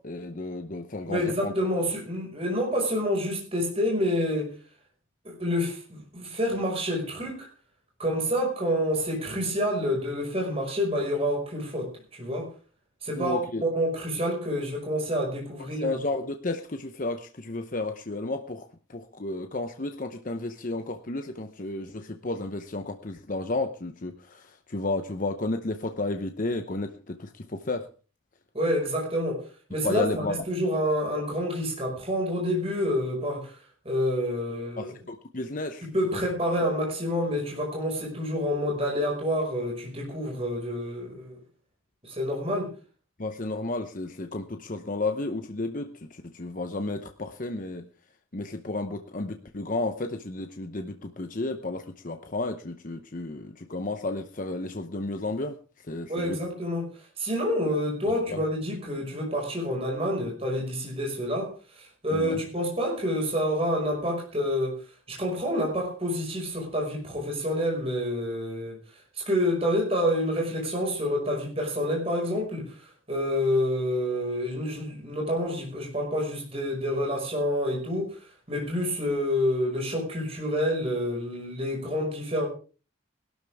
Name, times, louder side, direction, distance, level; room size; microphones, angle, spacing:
voice 1, 0.0-1.5 13.2-13.6 15.8-27.9 29.8-30.4 34.8-36.2 43.2-47.9 48.3-56.4 58.3-58.4 62.1-62.4, left 2 dB, 40° left, 0.8 m, -32 dB
voice 2, 1.1-4.5 5.2-7.5 8.0-12.5 13.0-16.0 28.5-33.6 33.8-34.9 35.8-41.4 42.0-42.7 56.1-64.7 65.1-68.8 69.1-82.5, equal, 30° right, 5.5 m, -28 dB
20.5 x 12.5 x 3.5 m
head